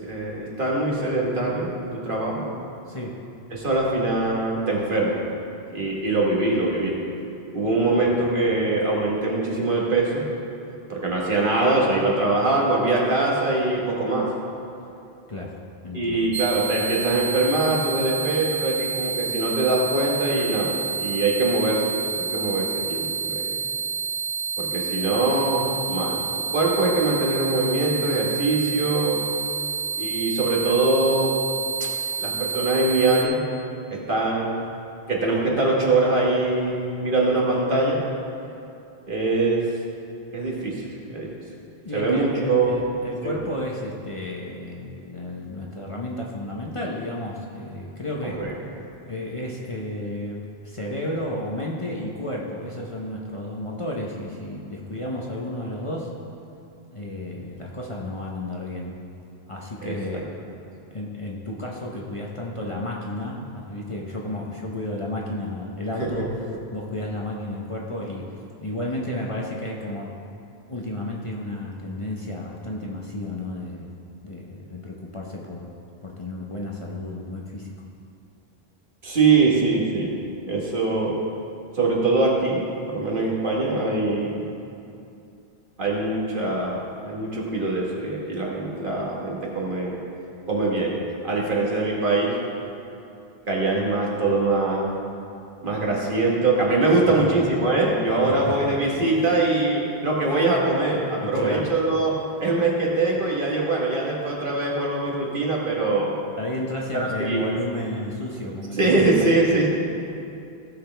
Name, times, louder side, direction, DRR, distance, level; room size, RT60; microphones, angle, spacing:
voice 1, 0.0-2.5 3.5-5.2 5.7-7.0 7.5-10.2 10.9-14.3 15.9-21.8 22.1-23.5 24.6-29.2 29.9-31.3 31.8-31.9 32.2-33.4 33.9-34.6 35.1-38.0 39.0-39.6 40.3-41.3 41.9-42.9 43.2-43.3 48.2-48.9 59.8-60.2 66.0-66.3 79.0-80.2 80.5-81.2 81.7-84.5 85.8-90.0 90.5-91.0 91.2-92.3 93.5-95.0 95.6-102.1 102.4-106.1 106.9-107.4 108.7-109.7, right 2 dB, 55° right, -3 dB, 1.6 m, -23 dB
voice 2, 15.8-16.2 41.8-48.4 49.0-56.1 56.9-59.0 59.5-60.3 60.9-66.4 66.7-70.2 70.7-73.9 74.2-75.7 76.0-77.7 97.1-97.3 98.2-98.8 99.2-99.3 101.2-101.7 106.4-108.9, left 1 dB, 35° left, -3 dB, 0.9 m, -32 dB
sound 1, 16.3-33.3, right 6 dB, 75° right, 0.9 m, -29 dB
15.5 x 6.4 x 3.4 m, 2.7 s
omnidirectional pair, 1.1 m